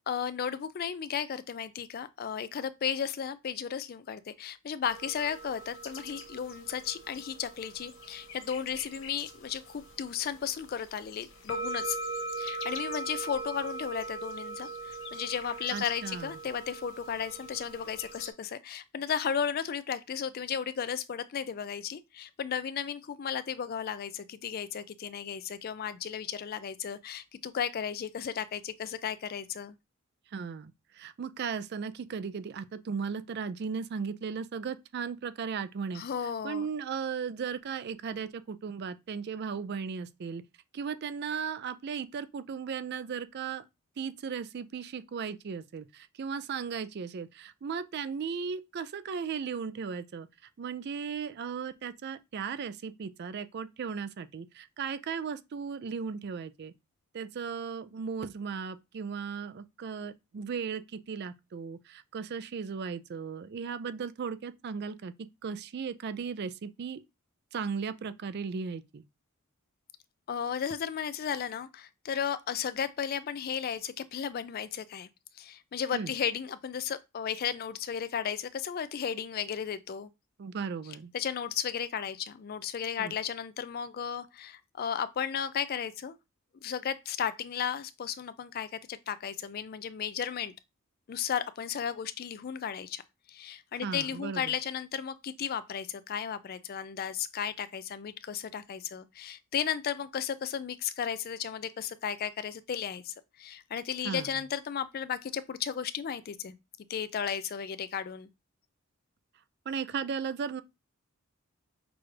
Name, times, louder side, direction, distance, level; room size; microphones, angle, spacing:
voice 1, 0.1-12.0 12.4-29.8 35.9-36.7 70.3-75.1 75.4-80.1 81.1-86.2 86.6-90.5 91.1-93.0 93.3-106.6 106.9-108.3, left 8 dB, 45° left, 0.4 m, -34 dB
sound 1, 4.8-18.3, right 1 dB, 60° left, 0.8 m, -41 dB
voice 2, 15.7-16.3 30.3-36.0 36.4-40.4 40.7-43.6 44.0-50.3 50.6-56.7 57.1-65.1 65.4-67.0 67.5-69.0 75.9-76.1 80.4-81.1 83.0-83.2 93.8-94.5 104.0-104.3 109.7-110.6, right 6 dB, 50° right, 0.4 m, -36 dB
5.9 x 2.4 x 3.2 m
head